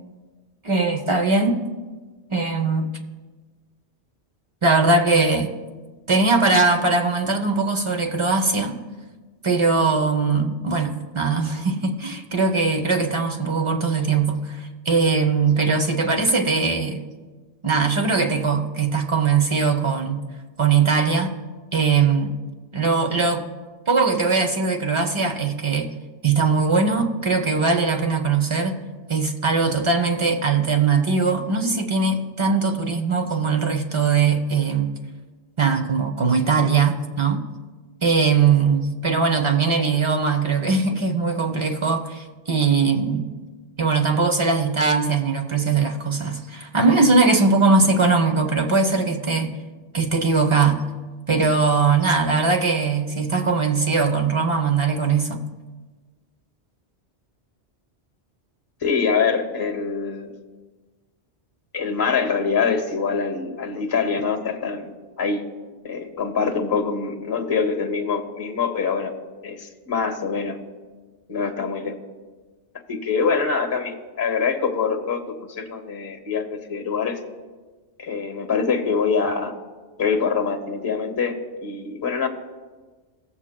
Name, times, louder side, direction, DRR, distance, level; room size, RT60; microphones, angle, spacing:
voice 1, 0.6-1.6 2.3-2.9 4.6-5.5 6.1-8.8 9.4-17.0 17.6-20.2 20.6-21.4 21.7-22.3 22.7-23.5 23.9-25.9 26.2-28.8 29.1-34.9 35.6-37.4 38.0-43.3 43.8-49.5 49.9-50.8 51.3-55.5, right 4 dB, 35° right, 5 dB, 0.6 m, -20 dB
voice 2, 58.8-60.3 61.7-64.9 65.2-65.4 65.8-69.1 69.4-70.6 71.3-72.0 72.9-77.2 78.0-79.5 80.0-82.3, left 5 dB, 20° left, 3 dB, 0.8 m, -24 dB
19.5 x 7.4 x 2.2 m, 1.3 s
omnidirectional pair, 1.2 m